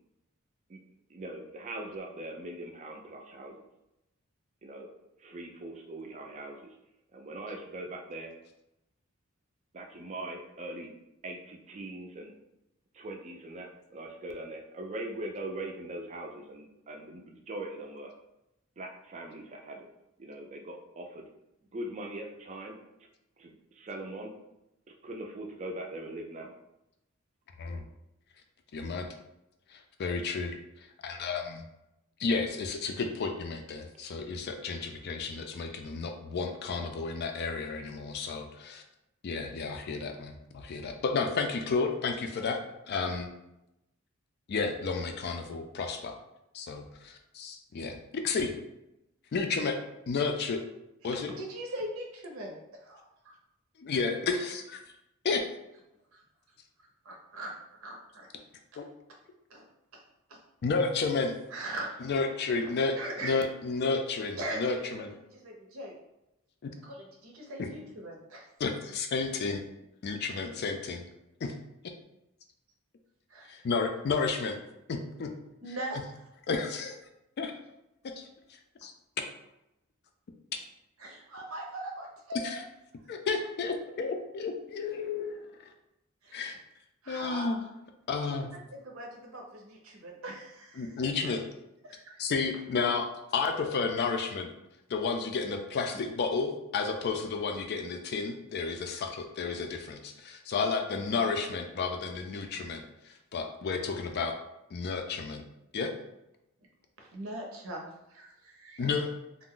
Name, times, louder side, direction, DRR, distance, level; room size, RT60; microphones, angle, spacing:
voice 1, 1.1-3.6 4.6-4.9 5.2-6.7 7.1-8.3 9.7-10.9 11.2-12.4 12.9-18.1 18.8-19.9 20.2-21.2 21.7-22.8 23.4-24.3 25.0-26.5, right 1 dB, 35° right, 2 dB, 0.4 m, -41 dB
voice 2, 28.7-29.1 29.7-30.6 31.0-31.6 32.2-38.8 39.2-42.6 42.9-43.3 44.5-46.1 46.5-48.5 49.3-49.8 50.1-50.6 51.0-51.3 53.8-54.8 55.2-55.5 58.8-58.9 60.6-61.3 62.0-65.1 66.6-66.7 67.6-67.7 68.6-69.6 70.0-71.0 71.4-71.5 71.8-71.9 73.5-74.6 74.9-75.3 76.5-76.9 77.4-77.5 78.0-78.3 78.8-78.9 82.4-82.6 83.1-85.4 86.3-86.5 87.1-87.6 88.1-88.5 90.8-91.4 92.2-93.1 93.3-94.5 94.9-104.4 104.7-105.4 105.7-105.9 108.8-109.1, left 4 dB, 50° left, 4 dB, 0.4 m, -32 dB
voice 3, 51.0-53.4 56.1-56.2 57.0-58.3 58.7-58.8 59.5-59.6 59.9-60.0 60.3-60.4 61.5-62.2 62.9-63.3 64.4-64.7 65.0-65.9 66.8-68.5 73.3-73.6 75.6-76.0 81.0-82.6 86.2-86.6 87.0-87.6 88.5-91.0 91.8-92.2 107.0-108.9, right 1 dB, 75° right, 0 dB, 0.7 m, -41 dB
2.4 x 2.1 x 3.6 m, 0.90 s
head